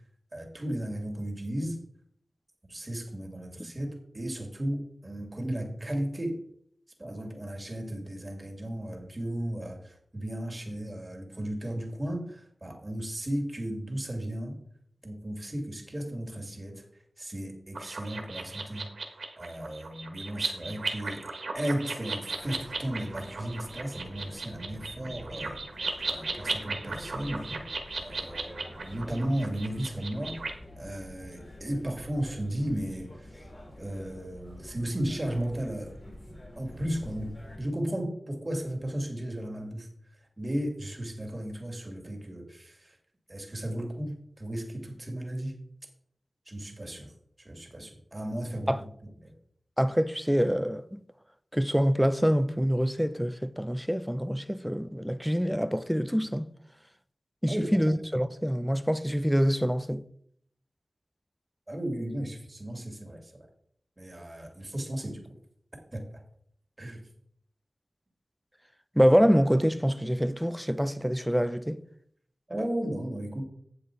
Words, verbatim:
euh, tous les ingrédients qu'on utilise, on sait ce qu'on met dans notre assiette et surtout, on connaît la qualité. Si par exemple on achète des ingrédients euh, bio euh, ou bien chez euh, le producteur du coin, bah, on sait que d'où ça vient. Donc on sait que ce qu'il y a dans notre assiette, c'est excellent pour la santé. Euh, mais bon, c'est vrai que être frais tout le temps dans la cuisine, et cetera, ça demande aussi un effort euh, pour certaines personnes, euh, notamment les novices comme moi. Euh, et parfois on se dit, mais euh, c'est aussi une charge mentale euh, en plus, quoi. Donc, je comprends pourquoi certaines personnes se dirigent vers la malbouffe, mais je suis aussi d'accord avec toi sur le fait que est-ce que ça vaut le coup pour risquer toutes ces maladies? Je ne suis pas sûr. Je ne suis pas sûr. À moins de faire beaucoup. Ap- Après, tu sais, euh, que ce soit un plat simple ou une recette euh, faite par un chef, un grand chef, euh, la cuisine est à la portée de tous, hein. Il Ah oui, suffit d'oser se lancer, hein. Moi, je pense qu'il suffit d'oser se lancer. ah oui, oui, oui, non, il suffit de se lancer, c'est vrai, c'est vrai. Mais euh, il faut se lancer du coup. Bah voilà, de mon côté, je pense que j'ai fait le tour. Je sais pas si tu as des choses à ajouter. Ah non, non, écoute.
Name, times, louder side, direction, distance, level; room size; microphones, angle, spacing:
voice 1, 0.3-1.8 2.7-6.4 7.0-14.6 15.0-18.9 19.4-25.6 26.1-27.5 28.0-30.4 30.8-33.4 33.8-36.2 36.6-39.9 40.4-43.0 43.3-45.6 46.5-47.1 47.4-48.8 49.2-49.4 57.5-57.9 61.7-63.5 64.0-65.2 65.9-66.2 66.8-67.1 72.5-73.5, right 1 dB, 25° right, 2.2 m, -35 dB
sound 1, 17.7-30.5, right 3 dB, 85° right, 1.2 m, -36 dB
sound 2, 22.3-37.6, left 1 dB, 45° left, 3.4 m, -47 dB
voice 2, 49.8-51.0 51.5-56.5 57.4-60.0 69.0-71.8, equal, ahead, 0.5 m, -25 dB
8.3 x 7.2 x 4.5 m
wide cardioid pair, 65°, 0 cm